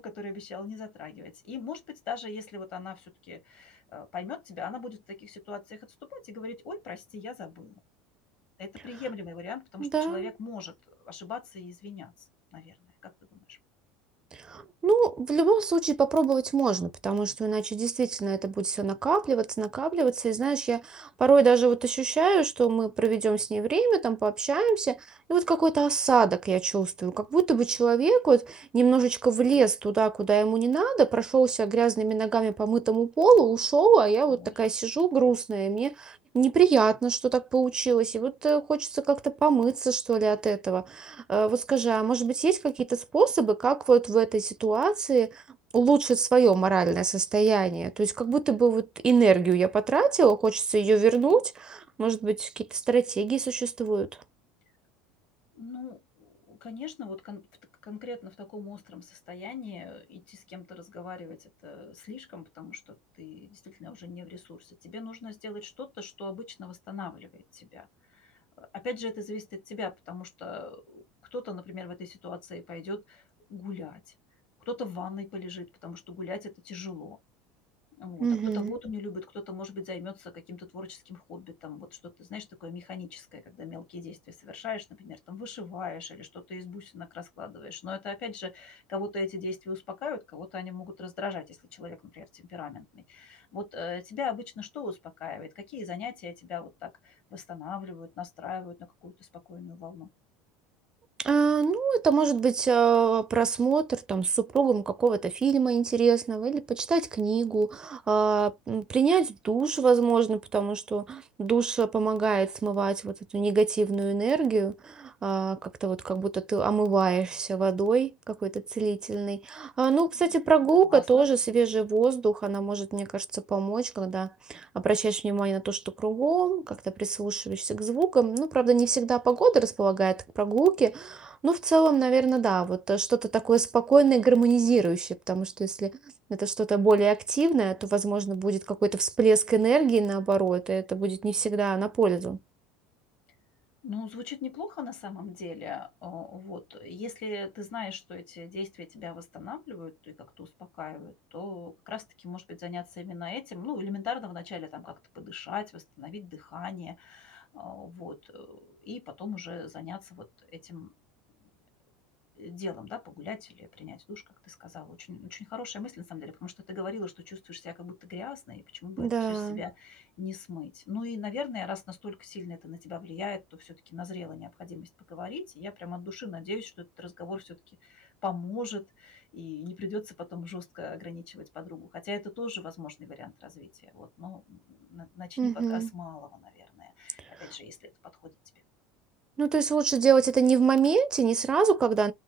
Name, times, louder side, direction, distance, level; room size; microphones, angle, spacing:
voice 1, 0.0-7.8 8.6-10.7 11.0-12.1 12.5-12.7 13.0-13.6 34.3-34.6 55.5-57.5 57.8-67.9 68.2-68.3 68.6-71.0 71.3-73.2 73.5-74.0 74.7-77.2 78.0-98.8 99.0-100.1 120.1-120.3 120.8-121.3 143.8-160.3 160.5-160.9 161.4-161.5 162.4-177.6 177.8-187.9, left 4 dB, 55° left, 1.9 m, -40 dB
voice 2, 9.8-10.3 14.3-45.4 45.7-54.2 78.2-78.7 101.2-135.9 136.3-142.4 169.0-169.6 185.4-185.9 187.4-187.5 189.4-192.1, right 5 dB, 25° right, 0.5 m, -24 dB
3.9 x 2.4 x 3.8 m
supercardioid pair, 110°, 3 cm